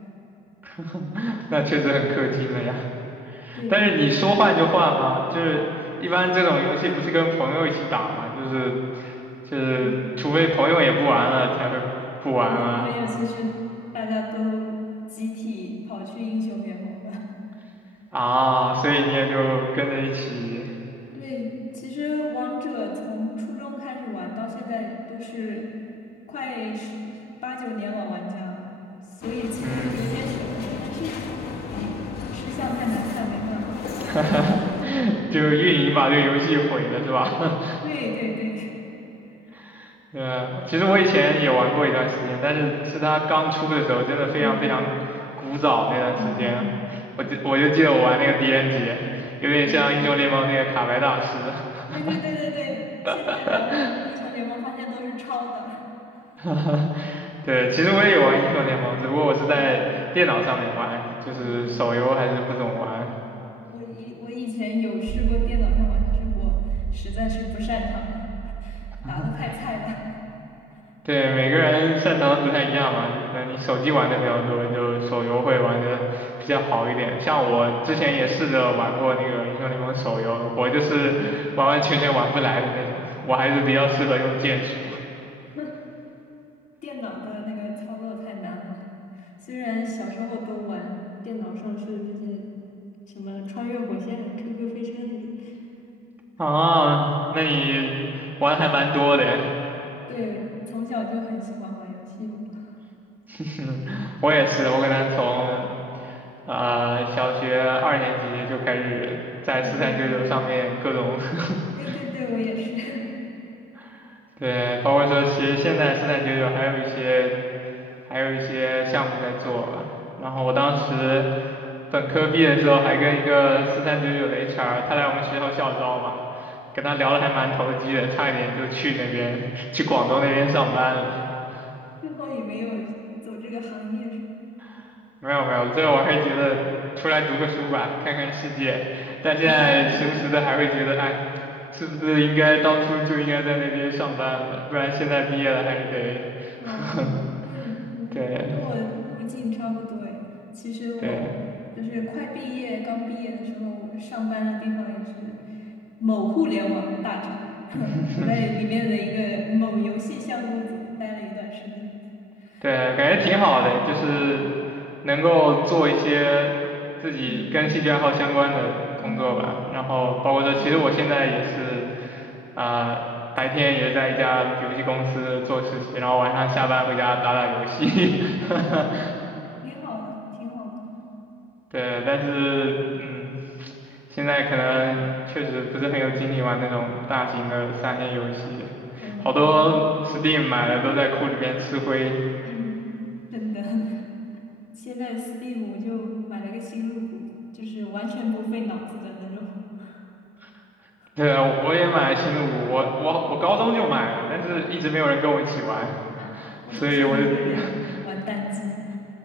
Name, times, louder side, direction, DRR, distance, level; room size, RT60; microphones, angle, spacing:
voice 1, 0.6-2.9 3.3-9.2 9.5-11.9 12.2-12.9 18.1-20.7 29.6-30.0 34.0-37.8 39.5-46.6 47.2-52.2 53.0-53.9 56.4-63.1 69.0-69.3 71.1-85.0 96.4-99.5 103.3-105.7 106.0-106.2 106.5-109.2 109.4-111.6 111.8-112.0 113.8-114.0 114.4-117.3 118.1-119.9 120.2-121.6 121.9-131.2 134.6-134.8 135.2-136.6 137.0-141.2 141.7-147.1 147.5-147.7 148.2-148.6 151.0-151.3 157.8-158.3 162.6-164.5 165.0-166.5 167.0-168.8 169.0-173.0 173.4-179.1 181.7-183.7 184.1-188.7 189.0-192.2 201.2-206.0 206.3-208.0, right 1 dB, 10° right, 0 dB, 3.4 m, -22 dB
voice 2, 12.5-13.5 13.9-14.8 15.1-17.2 21.1-25.6 26.3-27.1 27.4-28.7 29.2-31.9 32.3-33.9 37.8-38.7 44.4-44.8 46.1-46.8 49.6-49.9 51.9-52.8 53.1-55.8 59.5-59.7 61.4-61.8 63.2-68.3 68.6-70.0 85.5-85.8 86.8-88.8 89.2-92.5 93.1-95.5 100.1-100.4 100.7-102.7 109.5-110.2 111.8-113.1 120.5-120.6 132.0-132.9 133.2-134.2 139.4-140.0 146.6-147.1 147.4-150.2 150.6-151.2 151.8-155.7 156.0-161.9 162.4-162.7 167.2-167.5 169.0-169.4 170.0-170.1 170.5-170.8 179.6-180.9 189.0-189.8 192.4-192.8 193.3-194.0 194.8-197.3 197.5-200.0 206.2-206.3 206.6-207.6 208.0-209.0, left 2 dB, 50° left, -1 dB, 5.0 m, -30 dB
sound 1, 29.2-34.8, left 5 dB, 65° left, 2.8 m, -32 dB
sound 2, 65.1-69.3, right 8 dB, 85° right, 2.5 m, -25 dB
28.0 x 24.5 x 7.3 m, 3.0 s
cardioid pair, 110°, 17 cm